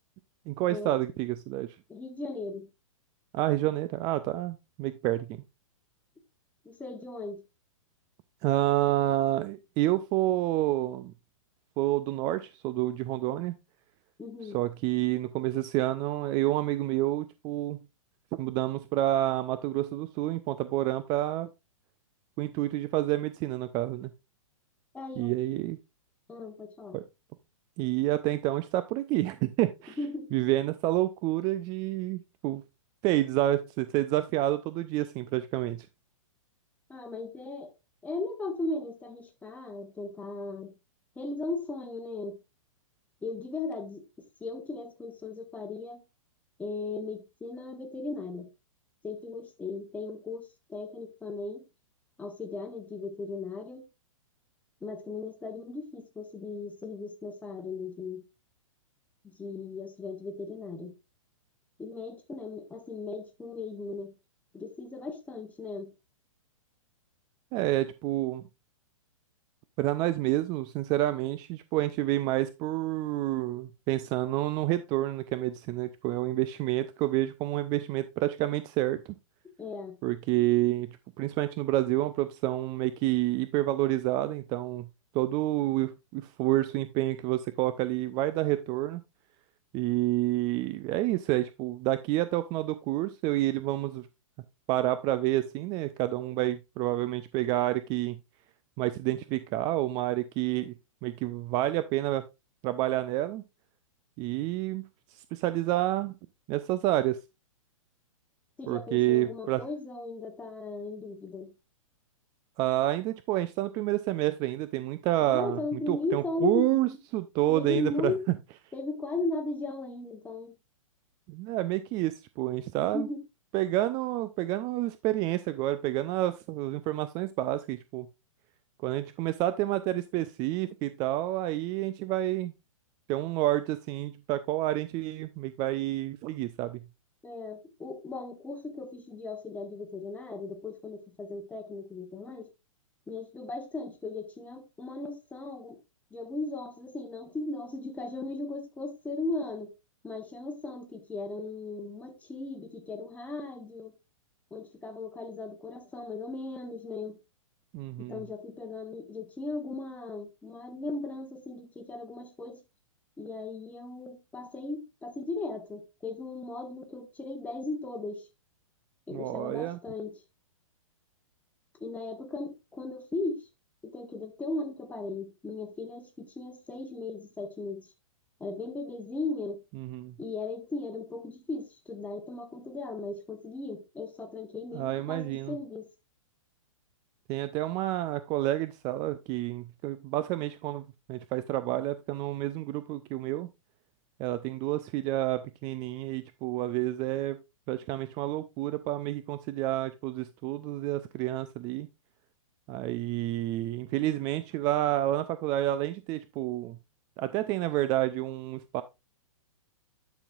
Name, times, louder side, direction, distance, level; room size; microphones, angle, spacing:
voice 1, 0.5-1.7 3.3-5.4 8.4-11.1 11.8-13.6 14.4-17.8 18.4-21.5 22.4-24.1 25.2-25.8 26.9-27.0 27.8-30.0 30.3-32.6 33.0-35.9 67.5-68.4 69.8-79.1 80.0-84.9 85.1-89.0 89.7-94.1 94.7-98.2 98.8-100.7 101.0-102.2 102.6-103.4 104.2-104.8 105.1-106.1 106.5-107.2 108.7-109.6 112.6-118.1 121.3-123.1 123.5-128.1 128.8-132.5 133.1-136.8 157.7-158.2 169.1-169.8 179.8-180.1 184.7-185.6 187.3-193.5 194.2-197.4 197.7-201.9 202.7-206.8 207.2-208.8, right 15 dB, 25° right, 0.4 m, -29 dB
voice 2, 1.9-2.7 6.6-7.4 14.2-14.6 24.9-25.3 26.3-27.0 30.0-30.3 36.9-37.7 38.0-40.7 41.2-42.4 43.2-46.0 46.6-48.5 49.0-51.6 52.2-53.8 54.8-58.2 59.2-60.9 61.8-64.1 64.5-65.9 79.4-80.0 108.6-111.5 115.2-117.0 117.5-118.2 118.7-120.5 122.9-123.2 137.2-142.5 143.1-145.8 146.1-149.7 150.0-154.0 154.5-157.2 158.0-162.6 163.2-168.3 169.1-170.1 171.8-173.5 173.8-177.9 178.4-179.6 180.2-185.9, left 3 dB, 10° left, 1.2 m, -37 dB
9.7 x 6.1 x 2.4 m
figure-of-eight pair, 115°, 18 cm